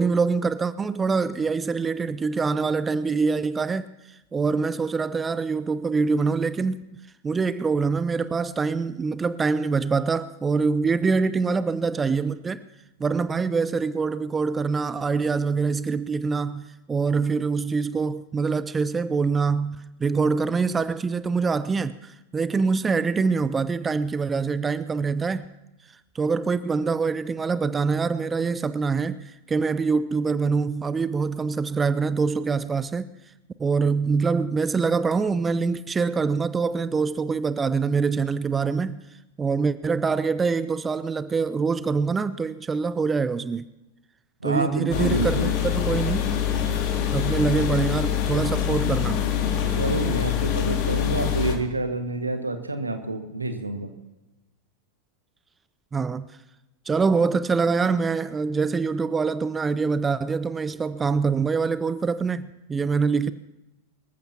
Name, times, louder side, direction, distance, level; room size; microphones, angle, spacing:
voice 1, 0.0-6.8 7.2-12.6 13.0-16.6 16.9-25.5 26.1-33.1 33.6-39.0 39.4-43.7 44.4-46.3 47.1-49.2 55.9-56.3 56.9-63.3, right 4 dB, 15° right, 0.5 m, -24 dB
voice 2, 44.4-45.5 49.7-53.9, right 2 dB, 80° right, 1.7 m, -28 dB
sound 1, 44.9-51.6, left 9 dB, 45° left, 2.5 m, -25 dB
25.0 x 14.5 x 2.9 m
figure-of-eight pair, 90°, 0 cm